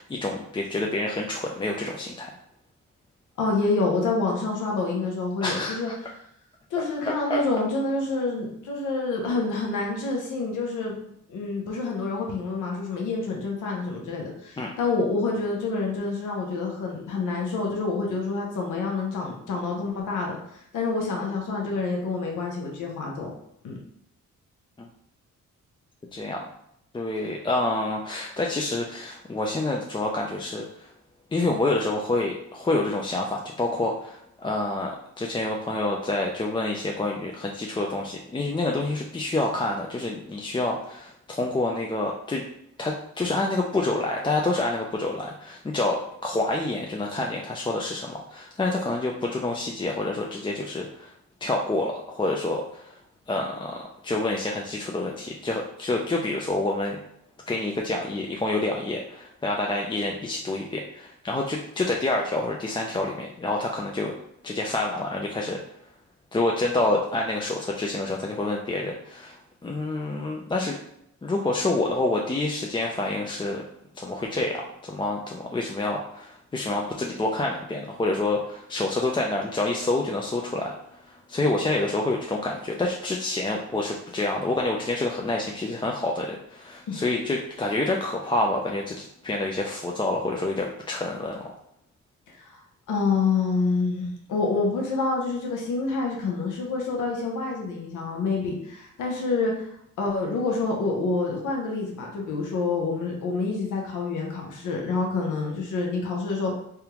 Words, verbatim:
一种别觉得别人很蠢，没有这种心态。哦，也有，我在网上刷抖音的时候会有，就是就是看到那种真的就是就是很很难置信，就是嗯，不是很多人会评论嘛，说什么厌蠢症犯什么之类的，嗯，但我我会觉得这个人真的是让我觉得很很难受，就是我会觉得说他怎么样能长长到这么大的，但是我想了想，算了，这个人也跟我没关系，我直接划走，嗯。是这样。对，嗯，但其实我现在主要感觉是，因为我有的时候会会有这种想法，就包括呃，之前有个朋友在就问一些关于很基础的东西，因为那个东西是必须要看的，就是你需要通过那个，就他就是按那个步骤来，大家都是按那个步骤来，你只要划一眼就能看见他说的是什么，但是他可能就不注重细节，或者说直接就是跳过了，或者说呃就问一些很基础的问题，就就就比如说我们给你一个讲义，一共有两页，让大家一人一起读一遍，然后就就在第二条或者第三条里面，然后他可能就直接翻完了，然后就开始，如果真到按那个手册执行的时候，他就会问别人，嗯，但是如果是我的话，我第一时间反应是怎么会这样？怎么怎么为什么要为什么要不自己多看两遍呢？或者说手册都在那儿，你只要一搜就能搜出来。所以我现在有的时候会有这种感觉，但是之前我是不这样的，我感觉我之前是个很耐心、脾气很好的人，所以就感觉有点可怕吧，感觉自己变得有些浮躁了，或者说有点不沉稳了。嗯，我我不知道，就是这个心态是可能是会受到一些外界的影响，maybe。但是，呃，如果说我我换个例子吧，就比如说我们我们一直在考语言考试，然后可能就是你考试的时候。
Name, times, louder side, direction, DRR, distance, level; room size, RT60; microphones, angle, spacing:
voice 1, 0.0-2.3 5.4-5.8 7.1-7.4 14.6-14.7 24.8-24.9 26.1-26.4 26.9-30.9 31.3-42.4 42.8-51.1 51.4-53.0 53.3-57.0 57.5-64.1 64.4-65.6 66.3-70.8 71.2-73.6 74.0-91.5, left 2 dB, 15° left, -1 dB, 0.3 m, -28 dB
voice 2, 3.4-5.9 6.7-11.0 11.3-23.3 23.6-23.8 86.9-87.0 92.3-92.6 92.9-99.7 100.0-106.5, left 3 dB, 85° left, -1 dB, 0.8 m, -27 dB
3.4 x 2.3 x 2.9 m, 0.77 s
cardioid pair, 75°, 30 cm